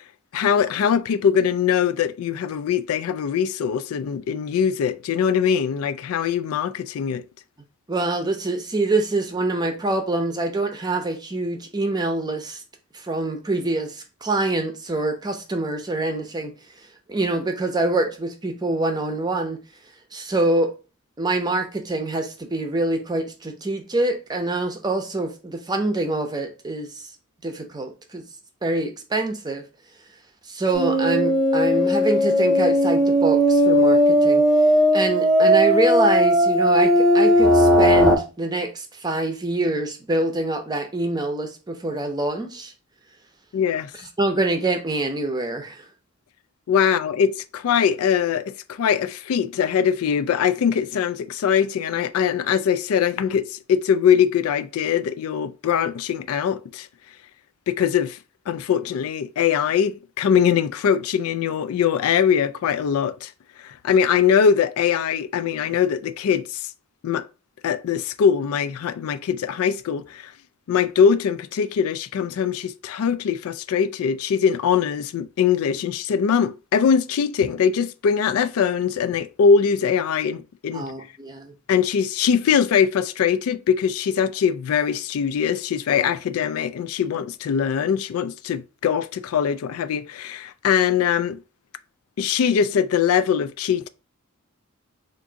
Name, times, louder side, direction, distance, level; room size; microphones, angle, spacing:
voice 1, 0.3-7.2 43.5-43.9 46.7-56.9 57.7-58.2 58.5-63.3 63.6-66.6 67.0-67.2 67.6-70.3 70.7-80.8 81.7-91.4 92.2-93.9, left 7 dB, 75° left, 0.3 m, -22 dB
voice 2, 7.9-12.6 12.9-16.5 17.1-19.6 20.1-20.7 21.2-27.1 27.4-28.2 28.6-29.6 30.5-34.4 34.9-42.7 44.2-45.8 80.7-81.5, right 2 dB, 20° right, 0.6 m, -25 dB
sound 1, 30.7-38.2, equal, 5° left, 0.9 m, -17 dB
3.6 x 2.5 x 3.8 m
head